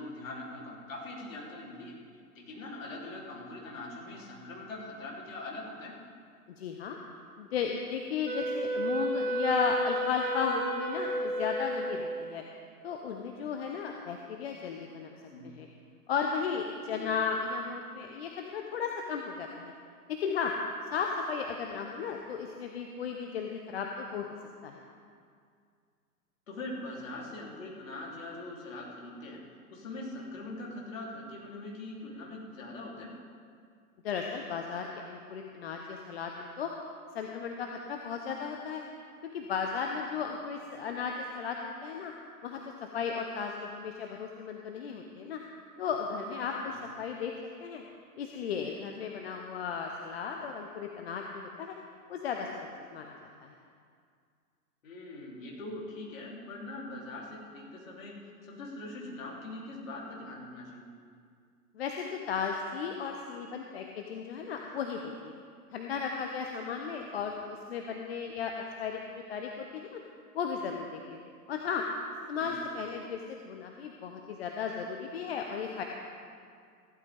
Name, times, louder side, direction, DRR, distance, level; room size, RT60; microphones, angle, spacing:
voice 1, 0.0-1.9 2.3-5.9 15.3-15.5 16.9-17.2 26.5-29.4 29.7-33.1 46.5-46.8 54.8-60.9 72.3-72.5, left 2 dB, 55° left, -4 dB, 3.3 m, -42 dB
voice 2, 6.6-7.0 7.4-12.4 12.8-15.1 15.6-15.7 16.1-19.7 20.2-20.5 20.9-24.2 24.6-24.8 34.0-36.7 37.1-38.8 39.3-42.1 42.4-42.6 42.9-45.4 45.8-46.5 47.0-47.3 47.6-47.8 48.2-51.8 52.1-53.2 61.7-65.3 65.7-69.0 69.3-70.0 70.3-71.2 71.5-71.8 72.3-75.8, left 6 dB, 40° left, 2 dB, 0.9 m, -35 dB
Wind instrument woodwind instrument, 8.2-12.6, right 1 dB, 20° right, 0.9 m, -32 dB
15.0 x 12.0 x 3.5 m, 2.2 s
figure-of-eight pair, 110°, 46 cm